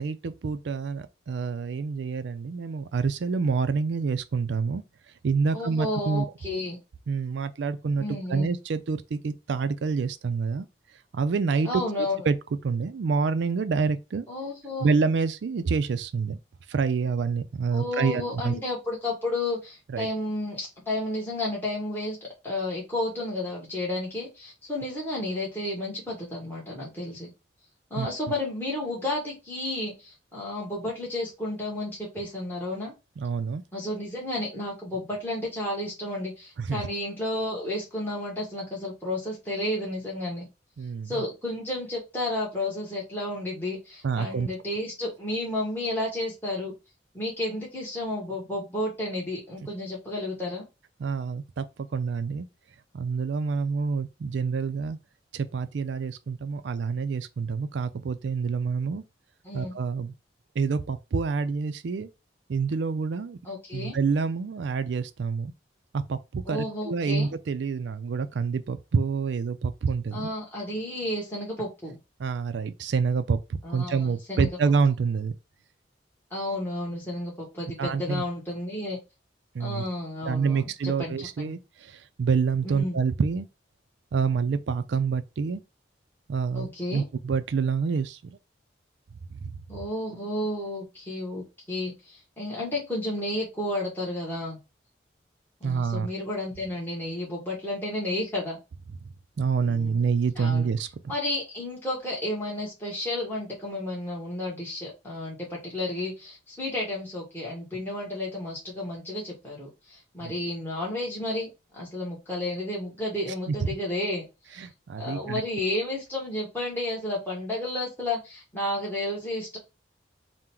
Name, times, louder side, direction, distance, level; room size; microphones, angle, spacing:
voice 1, 0.0-4.8 5.2-6.2 7.1-10.7 11.1-11.7 12.0-12.4 12.6-14.3 14.8-16.4 16.7-18.6 19.9-20.1 28.0-28.1 33.2-33.6 36.6-36.9 40.8-41.2 44.0-44.5 51.0-51.7 51.9-52.5 52.9-55.0 55.3-59.0 59.5-60.1 60.6-62.1 62.5-63.4 63.7-65.5 65.9-70.3 72.2-75.3 77.8-78.2 79.5-79.8 80.2-83.5 84.1-85.6 86.3-88.4 89.3-89.5 95.6-96.1 99.0-100.9 110.2-110.3 113.5-113.7 114.6-115.4, right 5 dB, 75° right, 0.4 m, -27 dB
voice 2, 5.5-6.8 8.0-8.5 11.6-12.2 14.3-14.9 17.7-22.2 22.4-27.3 27.9-32.9 33.7-40.5 41.1-46.7 47.1-50.6 59.4-59.7 63.4-64.0 66.5-67.3 70.1-72.0 73.6-74.5 76.3-79.0 79.6-81.6 82.6-83.0 86.5-87.0 89.7-94.6 95.6-98.6 99.6-100.0 100.4-100.7 101.1-114.3 114.5-114.7 115.0-119.6, left 1 dB, 10° left, 1.1 m, -32 dB
3.8 x 2.2 x 4.3 m
head